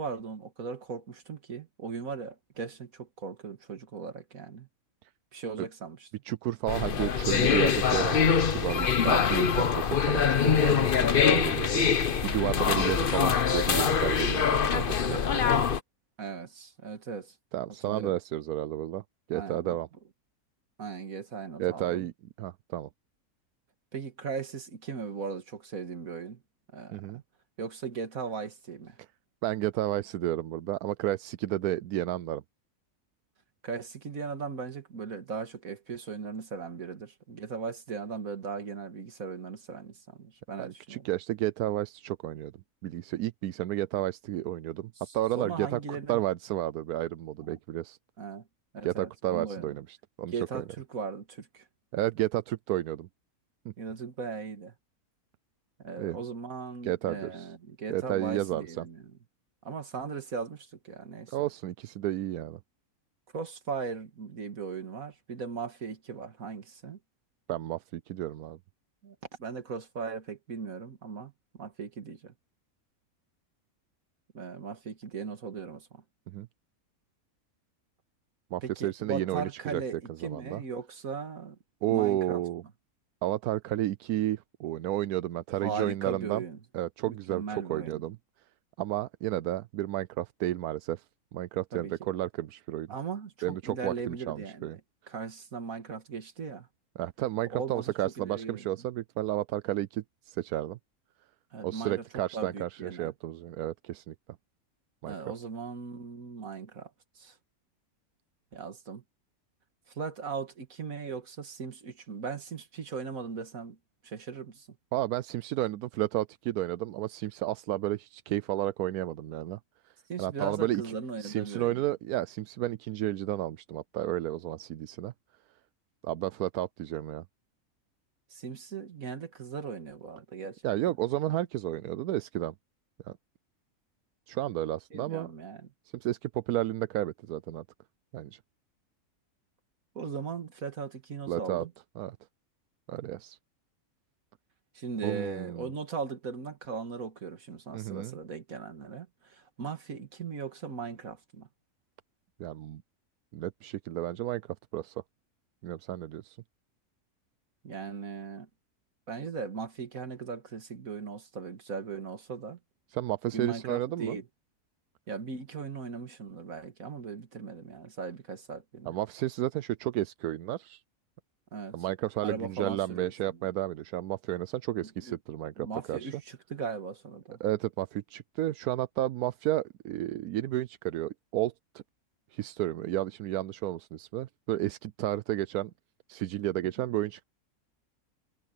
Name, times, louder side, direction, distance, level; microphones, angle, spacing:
voice 1, 0.0-4.7 5.3-6.1 16.2-17.4 17.8-18.2 19.3-19.8 20.8-22.1 23.9-26.4 26.7-27.0 27.6-29.0 33.6-41.1 45.4-46.2 47.5-47.6 48.2-48.5 48.7-49.8 50.3-51.6 53.8-54.7 55.8-59.0 59.6-61.4 63.3-67.0 69.0-71.3 71.6-72.3 74.3-76.0 78.6-81.6 81.9-82.4 85.6-86.6 87.0-88.0 91.7-91.9 92.9-94.7 95.1-96.7 97.5-98.9 101.5-102.1 102.3-103.1 105.1-107.4 108.5-109.0 110.0-113.8 114.0-114.8 120.1-121.8 128.3-130.9 134.9-135.7 140.0-141.7 144.7-151.5 157.6-158.5 159.1-162.6 163.3-164.3 165.1-168.9 171.5-171.8 172.2-173.4 175.0-175.2 175.6-177.4, right 5 dB, 65° right, 2.3 m, -38 dB
voice 2, 6.2-15.6 17.5-19.0 19.3-19.9 21.6-22.1 22.4-22.9 26.9-27.2 29.4-32.4 40.6-42.5 42.8-48.0 48.8-50.6 51.9-53.1 53.6-53.7 56.0-56.2 56.8-57.5 57.9-58.8 61.3-62.6 67.5-68.6 76.3-76.5 78.5-79.8 80.2-80.6 81.8-82.6 83.2-86.4 86.7-88.2 88.8-91.0 91.3-92.9 93.4-94.8 97.0-100.8 101.6-104.1 105.0-105.1 114.9-119.6 120.2-120.9 121.2-125.1 126.0-127.2 130.6-132.5 133.0-133.1 134.3-135.3 135.9-137.6 138.1-138.4 141.3-141.6 142.0-142.2 142.9-143.4 145.0-145.7 147.7-148.2 152.4-152.8 153.3-154.4 154.7-155.0 155.6-156.4 162.9-164.2 168.9-170.8 171.7-176.1 177.4-181.5 182.3-185.7 186.1-187.2, right 14 dB, 85° right, 1.1 m, -32 dB
sound 1, 6.7-15.8, left 7 dB, 45° left, 0.9 m, -24 dB
omnidirectional pair, 1.6 m